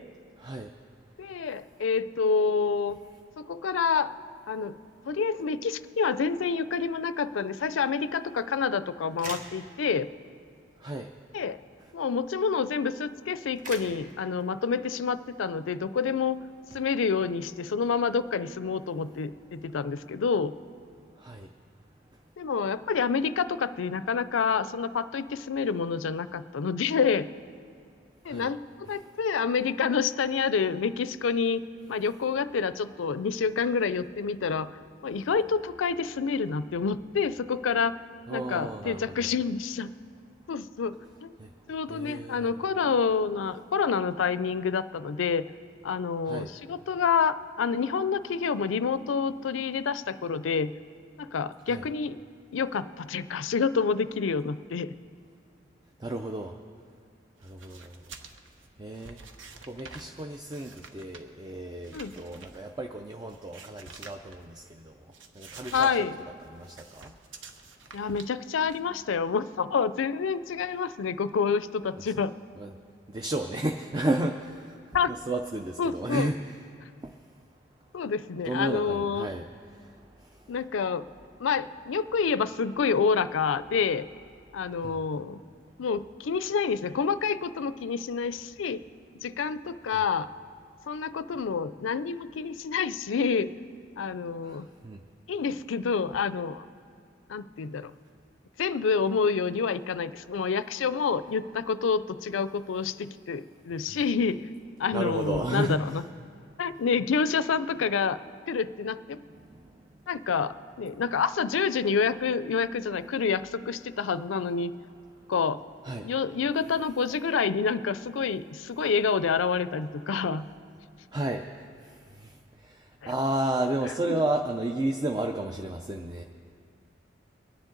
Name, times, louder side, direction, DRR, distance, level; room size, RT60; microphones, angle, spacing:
voice 1, 0.4-0.7 10.8-11.1 21.2-21.5 28.3-28.5 38.3-39.3 41.4-41.5 41.9-42.5 46.2-46.5 51.7-51.9 56.0-56.5 57.4-57.9 58.8-59.2 59.7-65.0 65.4-66.0 66.5-67.1 72.6-72.7 73.1-74.7 75.1-76.5 77.0-77.1 78.4-79.9 84.8-85.0 89.9-90.0 94.4-95.0 103.9-104.0 104.9-105.8 109.5-109.6 115.8-116.1 121.1-121.5 122.1-122.3 122.6-126.2, right 1 dB, 20° right, 4 dB, 0.4 m, -32 dB
voice 2, 1.2-3.0 3.4-4.1 4.5-4.7 5.1-10.1 11.3-11.6 11.9-16.4 16.7-20.5 22.4-27.3 28.2-28.6 28.9-31.6 31.9-34.8 35.0-38.0 38.3-39.9 40.5-40.9 41.2-41.3 41.7-45.5 45.8-50.7 51.2-52.2 52.5-54.9 61.9-62.2 65.7-66.1 67.9-72.3 74.9-75.1 75.8-76.3 77.9-79.3 80.5-81.1 81.4-84.0 84.5-85.4 85.8-88.8 89.2-90.3 90.9-93.5 94.0-94.7 95.3-96.6 97.3-97.9 98.6-104.5 104.8-106.0 106.6-108.2 108.5-109.2 110.1-114.7 115.3-115.6 116.0-120.5 123.0-123.1 124.1-124.2, left 5 dB, 85° left, 15 dB, 0.4 m, -28 dB
sound 1, 9.1-10.2 10.6-10.7 11.1-12.1 12.5-12.7 13.3-14.5 15.3-15.4, right 2 dB, 40° right, 1.2 m, -42 dB
sound 2, 57.4-64.7 65.0-66.0 66.2-69.0, right 4 dB, 85° right, 0.9 m, -49 dB
24.0 x 10.0 x 3.9 m, 2.2 s
head